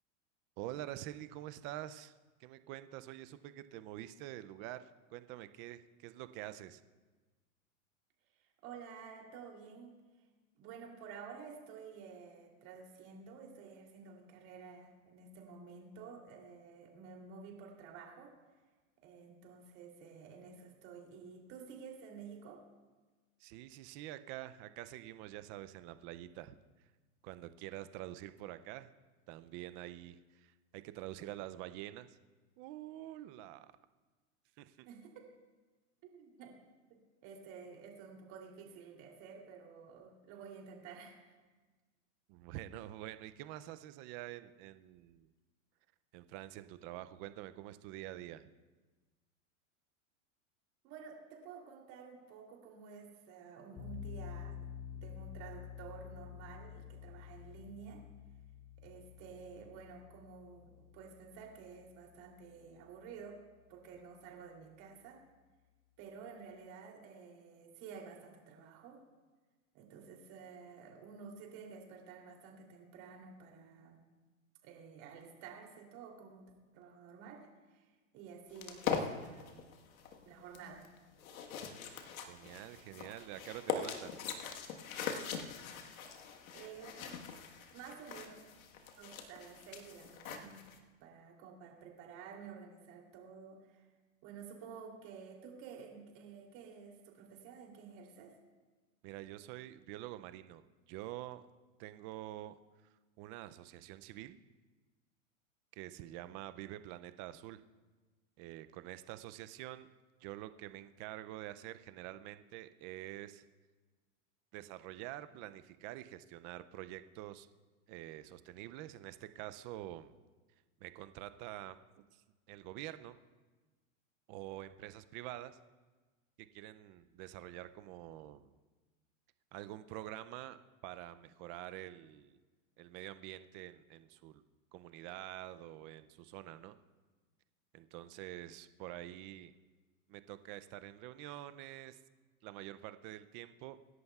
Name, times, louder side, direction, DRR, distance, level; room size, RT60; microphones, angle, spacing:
voice 1, 0.6-2.1 2.4-6.8 23.4-26.6 27.2-28.9 29.3-32.2 32.6-33.7 34.6-34.9 42.3-45.3 46.1-48.5 82.3-84.2 99.0-101.4 101.8-102.6 103.2-104.4 105.7-107.6 108.4-109.9 110.2-113.5 114.5-117.5 117.9-120.1 120.8-121.8 122.1-123.2 124.3-125.6 126.4-128.5 129.5-130.6 130.8-132.4 132.8-134.4 134.7-136.8 137.7-139.5 140.1-142.0 142.4-143.8, right 14 dB, 30° right, 12 dB, 0.4 m, -47 dB
voice 2, 8.4-10.0 10.5-18.4 19.0-22.6 34.8-35.1 36.0-36.6 36.9-41.4 50.8-54.6 54.9-58.0 58.8-63.4 63.7-65.2 66.0-69.0 69.7-74.0 74.6-77.8 78.1-79.6 80.2-80.9 86.5-87.2 87.7-88.4 89.0-90.6 91.0-93.9 94.2-98.4, right 6 dB, 45° right, 1 dB, 3.0 m, -51 dB
sound 1, 53.8-62.6, left 8 dB, 30° left, 2.4 m, -49 dB
sound 2, 78.6-90.8, left 6 dB, 80° left, 1.5 m, -42 dB
25.0 x 11.0 x 2.3 m, 1.3 s
hypercardioid pair, 130°, 41 cm